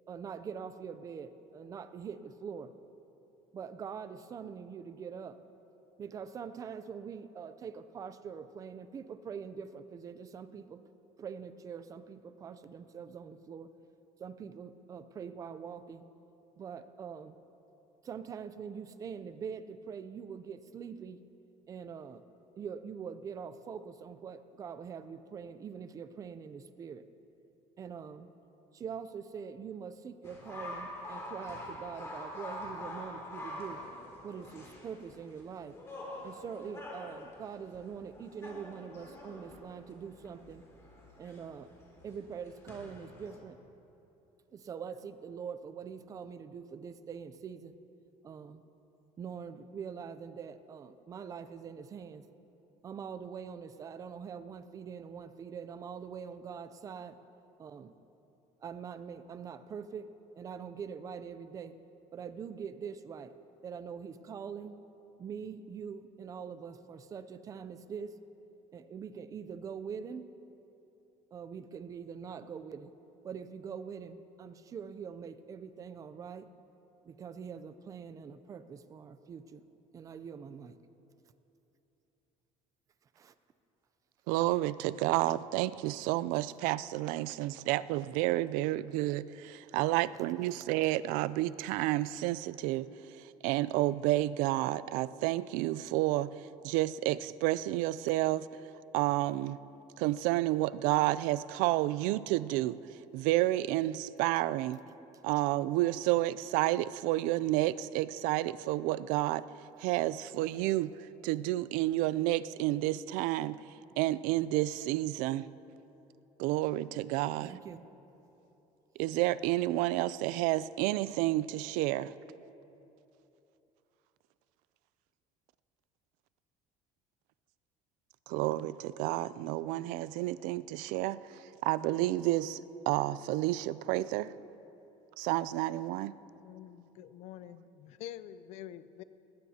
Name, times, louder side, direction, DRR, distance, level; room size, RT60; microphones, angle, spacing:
voice 1, 0.1-2.7 3.5-5.4 6.0-10.8 11.2-13.7 14.2-16.0 16.6-17.4 18.0-21.2 21.7-22.2 22.6-27.0 27.8-28.3 28.7-33.8 34.2-35.7 36.2-40.6 41.2-41.7 42.0-43.6 44.5-47.8 48.2-48.6 49.2-52.2 52.8-57.2 57.6-57.9 58.6-60.1 60.4-61.8 62.1-63.3 63.6-64.8 65.2-68.1 68.7-70.3 71.3-72.9 73.2-76.5 77.0-79.6 79.9-80.8 83.2-83.3 90.1-90.2 90.5-90.6 117.4-117.8, right 6 dB, 25° right, 11 dB, 0.5 m, -43 dB
sound 1, 30.2-43.4, left 1 dB, 20° left, 2.7 m, -46 dB
voice 2, 84.3-92.9 93.4-96.3 96.6-98.5 98.9-99.6 100.0-102.8 103.1-104.8 105.2-109.4 109.8-110.9 111.2-113.6 114.0-115.5 116.4-117.5 119.0-122.1 128.3-132.6 132.9-134.4 135.2-136.1, right 16 dB, 85° right, 17 dB, 0.4 m, -30 dB
voice 3, 136.3-139.0, left 11 dB, 55° left, 15 dB, 0.5 m, -47 dB
20.0 x 16.5 x 2.8 m, 2.9 s
cardioid pair, 170°, 14 cm